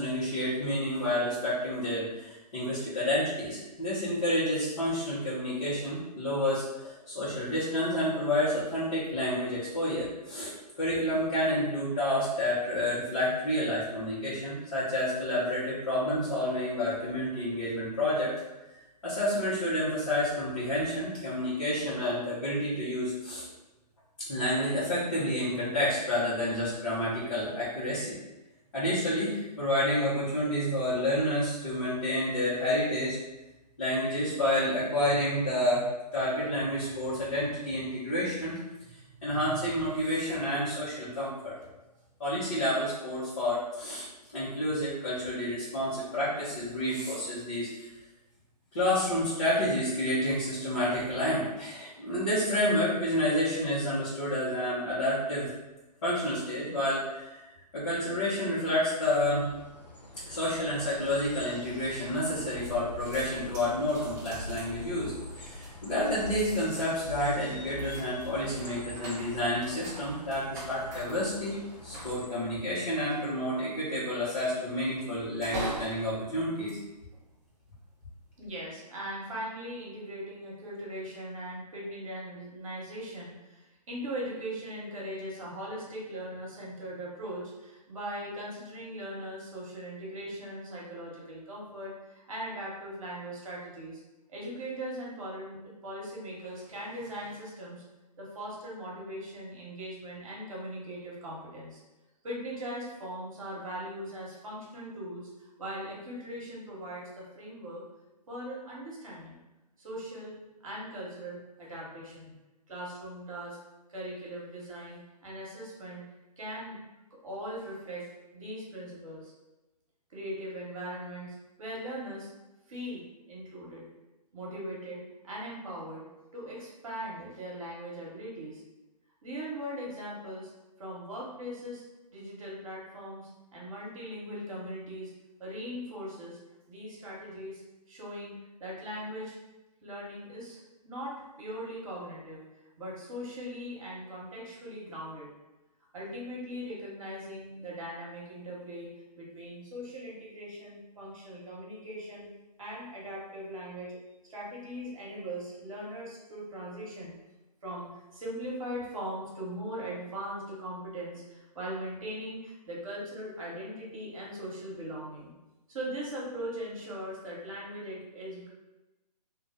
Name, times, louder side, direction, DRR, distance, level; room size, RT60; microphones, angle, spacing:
voice 1, 0.0-18.3 19.0-23.5 24.3-28.2 28.7-33.2 33.8-35.8 36.1-38.5 39.2-41.6 42.2-44.1 44.3-47.9 48.7-55.5 56.0-57.5 57.7-59.4 60.3-76.8, left 1 dB, 40° left, -11 dB, 1.4 m, -29 dB
sound 1, 59.1-72.3, left 2 dB, 80° left, 0.9 m, -45 dB
sound 2, 62.2-62.7 63.0-77.5 78.1-78.5, right 1 dB, 25° right, 0.7 m, -44 dB
voice 2, 78.4-91.9 92.3-94.0 94.3-97.8 98.2-101.8 102.2-107.8 108.3-109.4 109.8-110.3 110.6-112.4 112.7-113.6 113.9-116.0 116.4-116.8 117.1-118.1 118.3-119.3 120.1-122.3 122.7-123.9 124.3-126.0 126.3-128.6 129.2-130.5 130.8-131.8 132.1-135.1 135.4-136.4 136.7-137.6 137.9-138.3 138.6-139.4 139.8-142.4 142.8-145.3 145.9-148.9 149.2-152.3 152.6-154.0 154.3-157.1 157.6-165.3 165.7-168.5, equal, 50° right, -4 dB, 1.3 m, -40 dB
3.0 x 2.5 x 3.9 m, 1.0 s
figure-of-eight pair, 135°, 21 cm